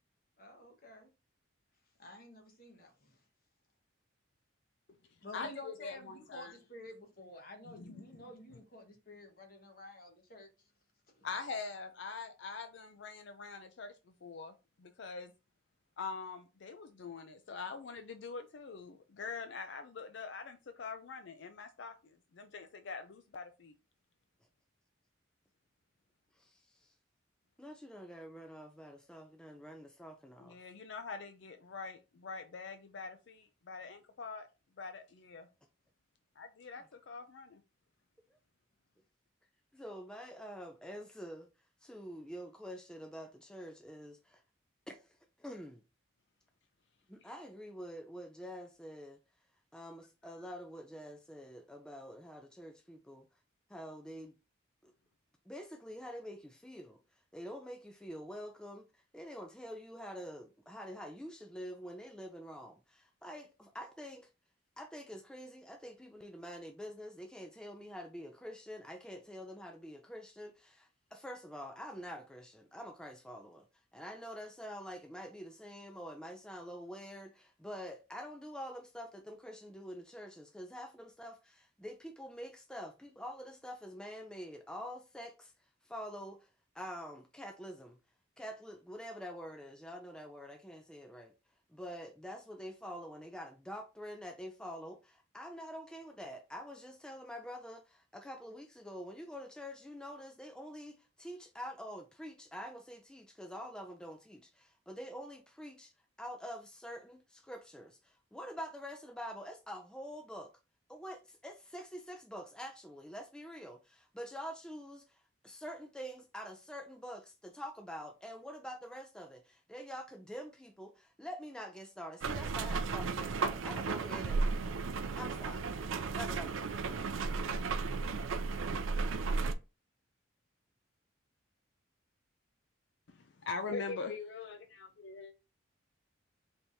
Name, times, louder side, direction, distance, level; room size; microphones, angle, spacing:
voice 1, 0.4-1.1 2.0-3.2 5.2-10.7 11.1-11.2, left 2 dB, 50° left, 1.2 m, -51 dB
voice 2, 5.3-6.5 7.7-8.0 11.2-15.3 16.0-23.7 30.4-34.5 34.8-35.5 36.4-37.6 47.2-47.3 50.2-50.5 133.1-135.3, left 4 dB, 65° left, 0.4 m, -43 dB
voice 3, 26.4-26.9 27.6-30.6 39.7-41.5 41.8-44.4 44.9-45.8 47.1-49.2 49.7-53.3 53.7-54.3 54.8-54.9 55.5-57.0 57.3-64.3 64.8-73.7 73.9-88.0 88.4-91.3 91.7-105.9 106.2-110.5 110.9-124.7 125.2-125.6 126.1-126.7, equal, 5° left, 0.4 m, -46 dB
sound 1, 122.2-129.5, right 4 dB, 85° right, 0.5 m, -34 dB
4.5 x 3.4 x 2.6 m
head